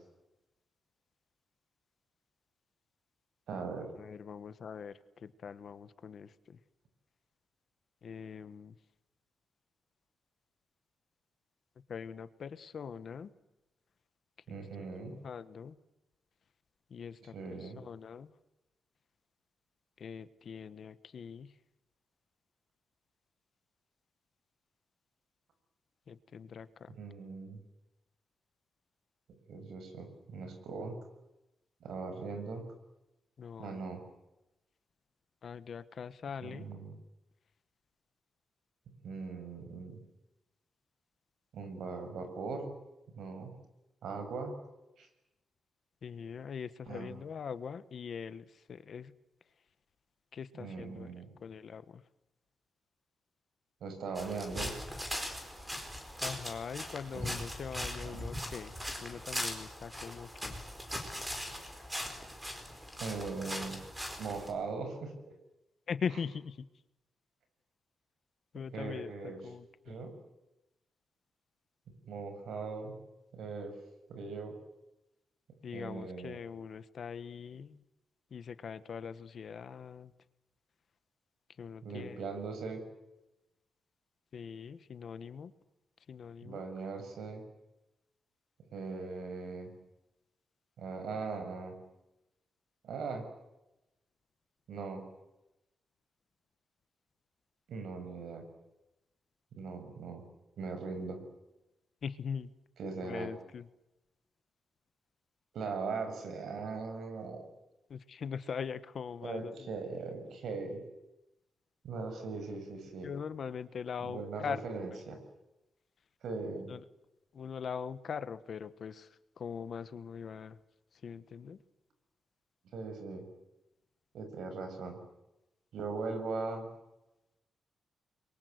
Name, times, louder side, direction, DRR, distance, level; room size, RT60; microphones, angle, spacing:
voice 1, 3.5-3.9 14.5-15.2 17.3-17.8 26.9-27.6 29.5-31.0 31.8-32.7 33.6-34.0 36.4-37.0 39.0-40.0 41.5-42.7 43.1-43.5 44.0-44.6 45.0-45.1 46.9-47.1 50.5-51.3 53.8-54.8 57.1-57.2 58.0-58.3 63.0-63.8 64.2-65.2 68.7-69.4 69.8-70.1 72.1-73.0 73.3-73.8 74.1-74.5 75.7-76.4 81.8-82.8 86.4-87.4 88.7-89.7 90.8-91.8 92.8-93.3 94.7-95.0 97.7-98.4 99.5-100.2 100.6-101.3 102.8-103.3 105.5-107.4 109.2-110.8 111.8-113.1 114.0-115.2 116.2-116.7 122.7-123.3 124.1-125.0 125.7-126.7, right 4 dB, 75° right, 7 dB, 6.9 m, -40 dB
voice 2, 4.0-6.6 8.0-8.8 11.9-13.3 14.8-15.8 16.9-18.3 20.0-21.5 26.1-26.9 33.4-33.9 35.4-36.7 46.0-49.1 50.3-51.1 51.4-52.0 56.2-60.6 65.9-66.7 68.5-70.0 75.6-77.8 78.3-80.1 81.6-82.3 84.3-85.5 86.1-86.6 102.0-102.5 103.0-103.7 107.9-109.7 113.0-114.6 114.9-115.0 116.7-116.8 117.3-120.6 120.9-121.6, left 6 dB, 50° left, 13 dB, 1.2 m, -42 dB
sound 1, 54.2-64.5, equal, 5° right, 4.6 m, -40 dB
30.0 x 23.0 x 8.1 m, 0.94 s
wide cardioid pair, 170°, 0 cm